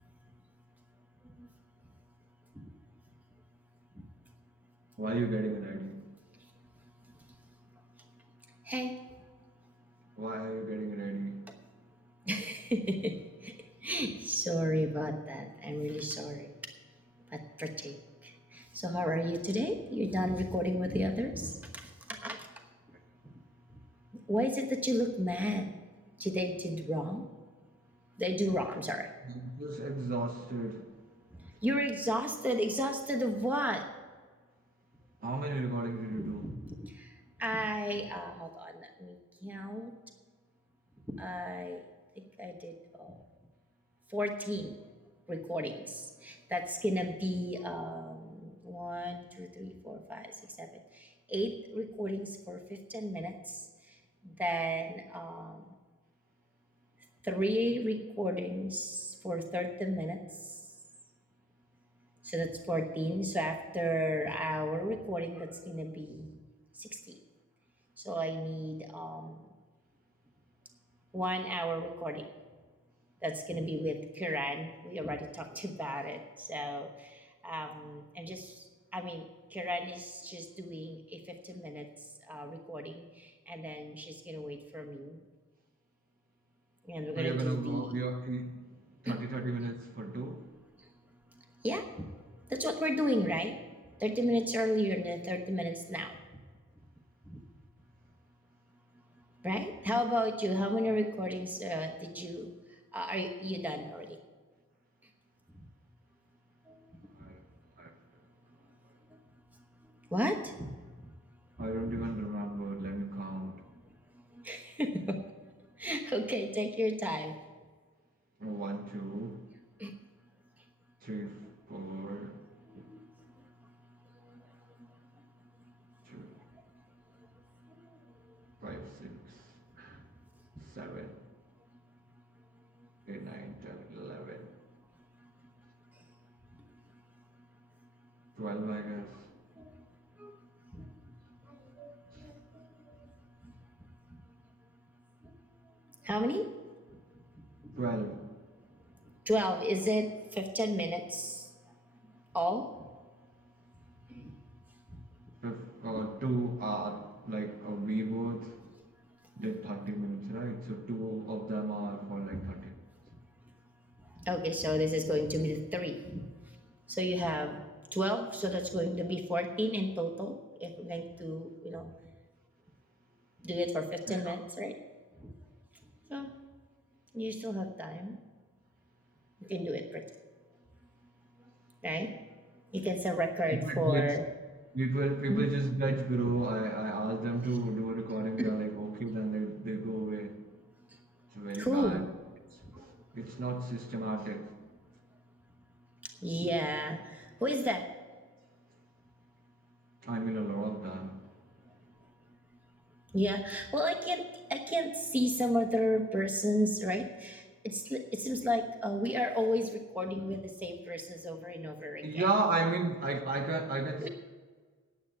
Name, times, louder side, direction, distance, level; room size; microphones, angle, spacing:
voice 1, 5.0-6.0 10.2-11.4 29.3-30.9 35.2-36.5 87.1-88.7 89.0-90.4 107.2-107.4 107.8-107.9 111.6-113.6 118.4-119.4 121.0-122.4 122.8-122.9 126.1-126.3 128.6-129.4 129.8-130.0 130.7-131.2 133.1-134.5 138.4-139.3 147.8-148.3 155.4-158.6 159.4-162.7 174.1-174.2 183.5-184.1 184.7-190.4 191.3-192.1 192.8-194.5 200.0-201.2 212.0-214.1, right 2 dB, 40° right, 0.7 m, -34 dB
voice 2, 12.3-13.1 13.4-13.5 13.8-16.5 17.3-17.9 18.2-22.4 24.3-25.7 26.2-27.2 28.2-29.1 31.6-33.8 36.2-37.1 37.4-39.2 39.4-39.9 41.1-41.8 42.4-42.7 43.0-43.1 44.1-44.8 45.3-50.3 50.6-50.7 51.3-53.3 54.4-55.6 57.2-60.2 62.2-66.3 66.8-67.1 68.0-69.4 71.1-72.2 73.2-76.9 77.4-78.5 78.9-79.2 79.5-81.2 81.4-81.8 82.3-83.0 83.5-85.2 86.9-87.9 89.1-89.2 91.6-92.1 92.5-93.5 94.0-96.2 97.3-97.4 99.4-102.5 102.9-104.1 110.1-110.7 111.8-112.2 114.4-115.2 115.8-117.3 119.8-119.9 122.7-123.0 129.1-129.2 139.0-139.1 139.6-139.7 140.2-140.3 140.8-140.9 141.8-141.9 142.2-142.7 143.4-143.5 145.2-145.3 146.0-146.4 147.7-147.8 149.3-151.5 152.3-152.6 154.1-154.3 155.9-156.0 161.3-161.4 162.3-162.4 164.3-166.2 166.9-167.6 167.9-170.3 170.6-171.9 173.4-174.7 176.1-176.3 177.1-178.1 179.5-180.0 181.8-182.1 182.7-184.3 185.3-185.5 187.5-187.6 188.4-188.5 191.6-192.0 196.2-197.8 203.1-204.2 204.5-212.3 212.6-212.7 214.0-214.1, equal, 10° right, 1.1 m, -33 dB
9.9 x 8.1 x 8.8 m
head